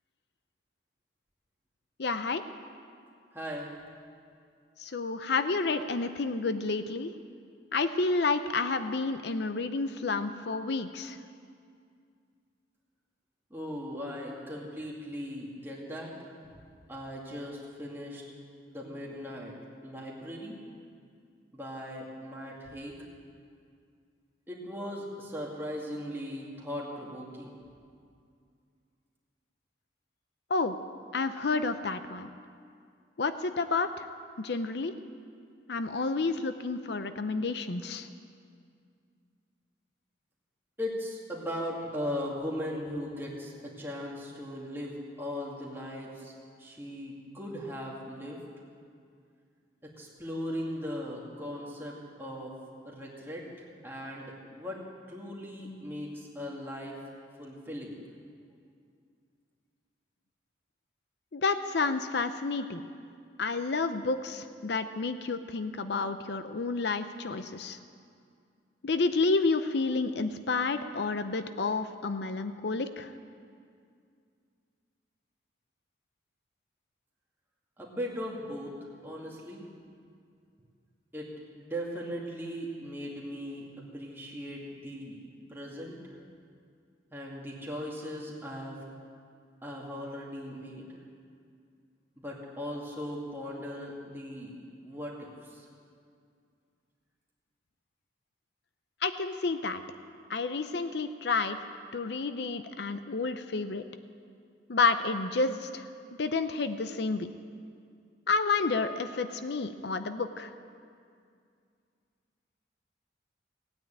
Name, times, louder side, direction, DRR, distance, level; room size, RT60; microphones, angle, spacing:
voice 1, 2.0-2.4 4.8-7.1 7.7-11.2 30.5-30.7 31.1-32.3 33.2-34.1 34.4-34.9 35.7-38.1 61.3-62.8 63.4-67.8 68.8-73.1 99.0-99.8 100.3-101.6 101.9-103.8 104.7-105.9 106.2-107.3 108.3-110.5, left 4 dB, 60° left, 10 dB, 0.6 m, -30 dB
voice 2, 3.3-3.7 13.5-16.3 16.9-18.2 18.7-19.5 19.8-20.6 21.5-23.0 24.5-27.6 40.8-46.3 46.6-48.4 49.8-51.9 52.2-52.5 52.8-53.5 53.8-54.8 55.1-57.0 57.4-58.0 77.8-78.7 79.0-79.6 81.1-81.3 81.5-83.6 83.9-85.2 85.5-86.0 87.1-88.8 89.6-90.9 92.2-95.6, equal, 10° right, -3 dB, 2.3 m, -38 dB
17.0 x 9.4 x 8.9 m, 2.3 s
head